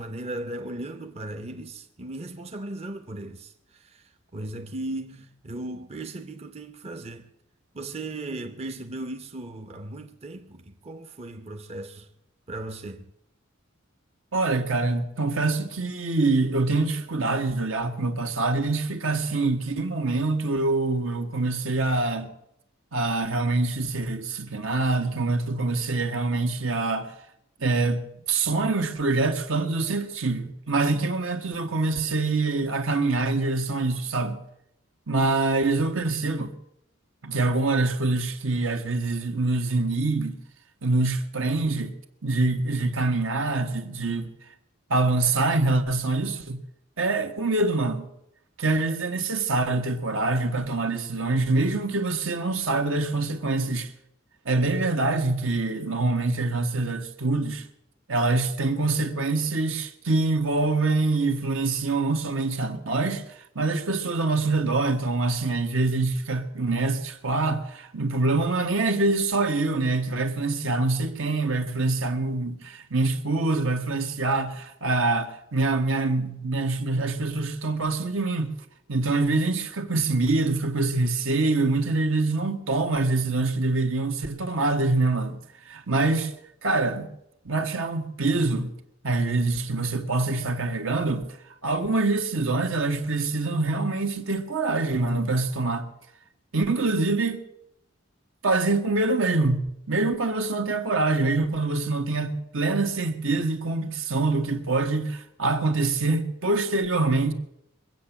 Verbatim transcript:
maneira, né, olhando para eles e me responsabilizando por eles, coisa que eu percebi que eu tenho que fazer. Você percebeu isso há muito tempo e como foi o processo para você? Olha, cara, confesso que eu tenho dificuldade de olhar para o meu passado e identificar, assim, em que momento eu, eu comecei a, a realmente ser disciplinado, em que momento eu comecei a realmente a... É, sonhos, projetos, planos eu sempre tive, mas em que momentos eu comecei a caminhar em direção a isso, sabe? Mas eu percebo que algumas das coisas que às vezes nos inibe, nos prende de, de caminhar, de, de avançar em relação a isso é o medo, mano. Que às vezes é necessário ter coragem para tomar decisões, mesmo que você não saiba das consequências. É bem verdade que normalmente as nossas atitudes elas têm consequências que envolvem e influenciam não somente a nós, mas as pessoas ao nosso redor. Então, assim, às vezes a gente fica nessa, tipo, ah, o problema não é nem às vezes só eu, né, que vai influenciar não sei quem, vai influenciar meu- minha esposa, vai influenciar ah, minha, minha, minhas, as pessoas que estão próximas de mim. Então, às vezes a gente fica com esse medo, fica com esse receio e muitas das vezes não toma as decisões que deveriam ser tomadas, né, mano? Mas, cara, para tirar um peso, às vezes, que você possa estar carregando, algumas decisões elas precisam realmente ter coragem, mano, para se tomar. Inclusive, fazer com medo mesmo. Mesmo quando você não tenha coragem, mesmo quando você não tenha plena certeza e convicção do que pode acontecer posteriormente.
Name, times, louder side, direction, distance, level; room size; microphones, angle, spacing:
voice 1, 0.0-7.3 7.7-12.1 12.5-13.1 30.4-30.5, right 2 dB, 30° right, 0.8 m, -37 dB
voice 2, 14.3-22.3 22.9-27.1 27.6-34.4 35.1-36.5 37.2-40.4 40.8-41.9 42.2-44.3 44.9-46.6 47.0-48.1 48.6-53.9 54.4-57.7 58.1-78.6 78.9-86.3 86.6-87.1 87.4-88.7 89.0-91.2 91.6-95.9 96.5-97.4 98.4-107.3, right 3 dB, 75° right, 1.5 m, -25 dB
22.5 x 8.0 x 7.3 m
head